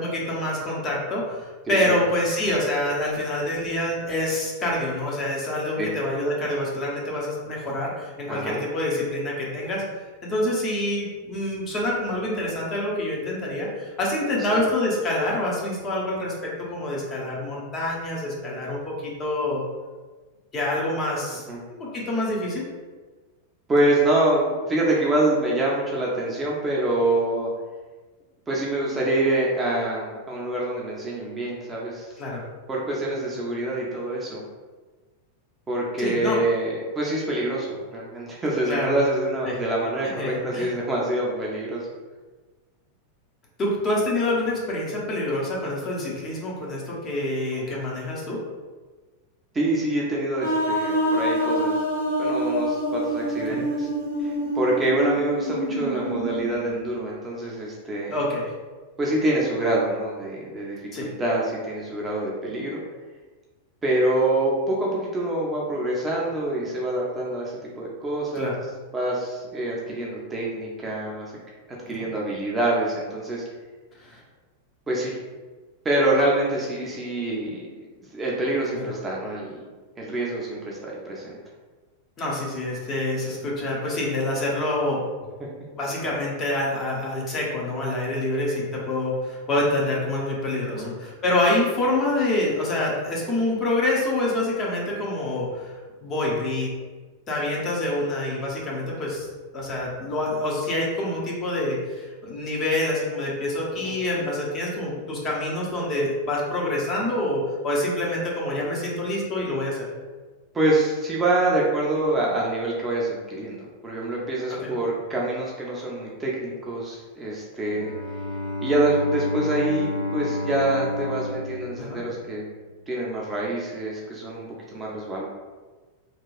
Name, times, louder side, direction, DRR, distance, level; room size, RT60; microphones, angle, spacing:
voice 1, 0.0-9.8 10.2-19.6 20.5-22.6 32.2-32.4 36.0-36.4 38.7-38.9 39.4-39.6 40.2-40.7 43.6-48.4 53.5-53.6 58.1-58.5 60.9-61.1 68.4-68.5 71.9-72.1 74.0-74.2 78.7-78.9 82.2-85.0 85.7-96.7 97.3-99.3 99.5-109.9 114.5-114.7 121.8-122.0, left 1 dB, 25° left, -4 dB, 0.7 m, -26 dB
voice 2, 1.7-2.0 5.8-5.9 8.3-8.6 14.5-14.6 21.5-21.6 23.7-27.5 28.5-32.1 32.7-34.4 35.7-41.9 49.5-51.7 52.2-53.9 54.2-58.1 59.0-62.8 63.8-68.5 68.9-71.3 71.9-73.4 74.9-75.2 75.8-77.7 78.1-79.6 80.0-81.4 90.7-90.9 98.7-98.8 103.8-103.9 110.5-117.9 118.6-122.4 122.9-125.3, right 1 dB, 15° right, -4 dB, 0.5 m, -26 dB
sound 1, 50.4-57.1, equal, 80° right, 0.7 m, -26 dB
Bowed string instrument, 117.6-122.6, left 2 dB, 85° left, 0.8 m, -30 dB
2.8 x 2.2 x 2.4 m, 1.3 s
figure-of-eight pair, 90°, 0 cm